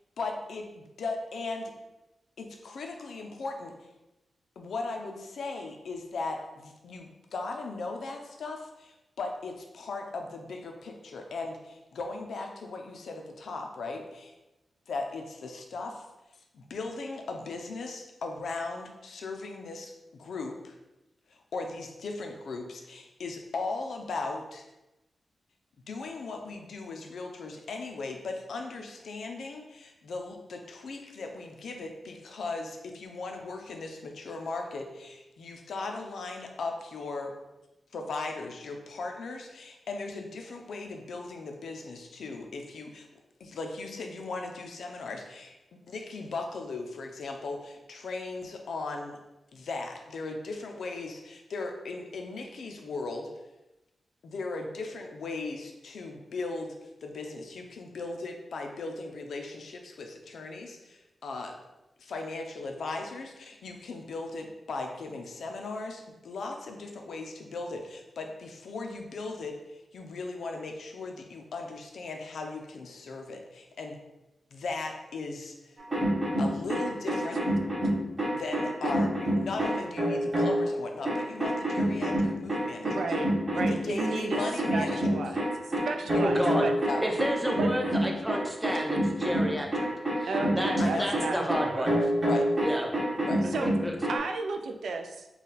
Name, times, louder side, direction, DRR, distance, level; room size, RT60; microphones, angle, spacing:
voice 1, 0.2-1.7 2.4-3.7 4.6-14.3 14.9-16.0 16.5-20.8 21.3-24.6 25.9-37.3 37.9-43.1 43.4-45.5 45.8-49.2 49.5-53.3 54.2-61.6 62.0-74.0 74.5-75.8 76.4-77.4 78.3-83.1 83.5-85.2 86.0-86.2 86.9-87.0 90.8-91.2 92.3-92.5 93.2-93.4, left 3 dB, 75° left, 3 dB, 0.5 m, -38 dB
sound 1, 75.8-80.7 81.0-94.2, equal, 30° right, 1.1 m, -27 dB
voice 2, 82.8-84.4 84.7-85.4 85.9-86.7 87.6-87.7 90.3-91.9 93.5-93.7 94.1-95.3, right 3 dB, 75° right, 5 dB, 0.4 m, -33 dB
voice 3, 86.2-86.7 87.0-89.9 90.2-90.7 91.0-91.9 92.6-92.9 93.6-94.0, equal, 5° right, 1 dB, 0.5 m, -31 dB
4.0 x 2.3 x 4.0 m, 0.97 s
wide cardioid pair, 145°, 0 cm